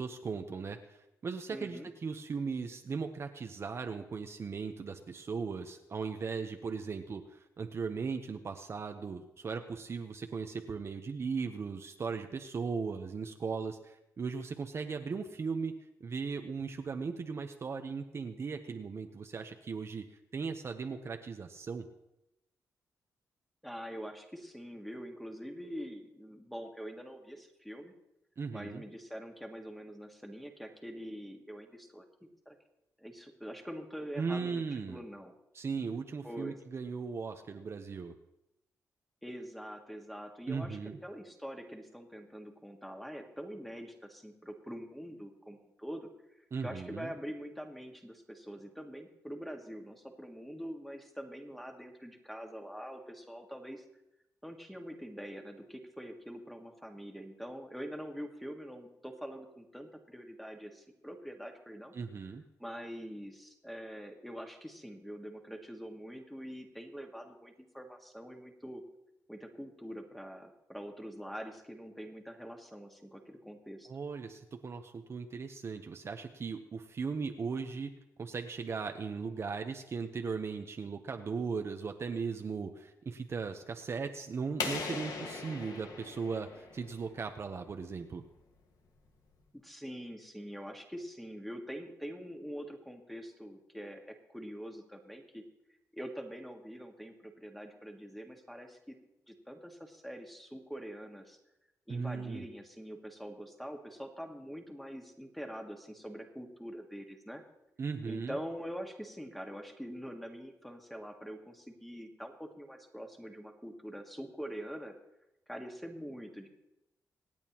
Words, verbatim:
pessoas contam, né. Mas você acredita Uhum. que os filmes democratizaram o conhecimento das pessoas, ao invés de, por exemplo, anteriormente, no passado, só era possível você conhecer por meio de livros, histórias de pessoas, em escolas, e hoje você consegue abrir um filme, ver um enxugamento de uma história e entender aquele momento. Você acha que hoje tem essa democratização? Ah, eu acho que sim, viu? Inclusive, bom, eu ainda não vi esse filme, mas me Uhum. disseram que é mais ou menos nessa linha, que é aquele Eu Ainda Estou Aqui. Será que é isso? Eu acho que eu não estou errado no título, Hum, não. sim, o último filme que Pois. ganhou o Oscar do Brasil. Exato, exato. E eu acho que Uhum. aquela história que eles estão tentando contar lá é tão inédita, assim, para o para o mundo como um todo, que eu acho que vai Uhum. abrir muito a mente das pessoas e também para o Brasil, não só para o mundo, mas também lá dentro de casa lá, o pessoal talvez não tinha muita ideia, né, do que que foi aquilo para uma família. Então, eu ainda não vi o filme, não estou falando com tanta prioridade assim propriedade, perdão, Uhum. mas, eh, eu acho que sim, viu, democratizou muito e tem levado muita informação e muito muita cultura para para outros lares que não tem muita relação, assim, com aquele contexto. Olha, você tocou num assunto interessante. Você acha que o filme hoje consegue chegar em lugares que anteriormente em locadoras ou até mesmo em fitas cassetes não não seria possível da pessoa se deslocar para lá, por exemplo? Sim, sim, eu acho que sim, viu. Tem tem um um outro contexto que é é curioso também, que eu também não vi, não tenho propriedade para dizer, mas parece que de tanto essas séries sul-coreanas Hum. invadirem, assim, e o pessoal gostar, o pessoal tá muito mais inteirado, assim, sobre a cultura deles, né. Uhum. Então eu acho que sim, cara, eu acho que no na minha infância lá, para eu conseguir estar um pouquinho mais próximo de uma cultura sul-coreana, cara, ia ser muito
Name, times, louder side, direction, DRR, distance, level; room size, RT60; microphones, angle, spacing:
voice 1, 0.0-20.1 20.3-21.9 28.4-28.8 34.2-35.0 35.5-38.1 40.5-41.0 46.5-47.1 61.9-62.4 73.9-77.9 78.2-88.2 101.9-102.5 107.8-108.4, right 5 dB, 45° right, 5 dB, 0.8 m, -38 dB
voice 2, 1.5-1.9 23.6-27.9 28.5-32.6 33.0-34.6 34.9-35.3 36.2-36.6 39.2-46.1 46.6-53.8 54.4-61.9 62.6-68.8 69.3-73.9 89.5-95.4 95.9-99.0 99.3-101.4 101.9-107.4 108.0-114.9 115.5-116.5, equal, ahead, 3 dB, 1.7 m, -44 dB
sound 1, 84.6-87.2, left 4 dB, 80° left, 1.7 m, -39 dB
25.5 x 9.0 x 3.0 m, 0.89 s
cardioid pair, 105°, 6 cm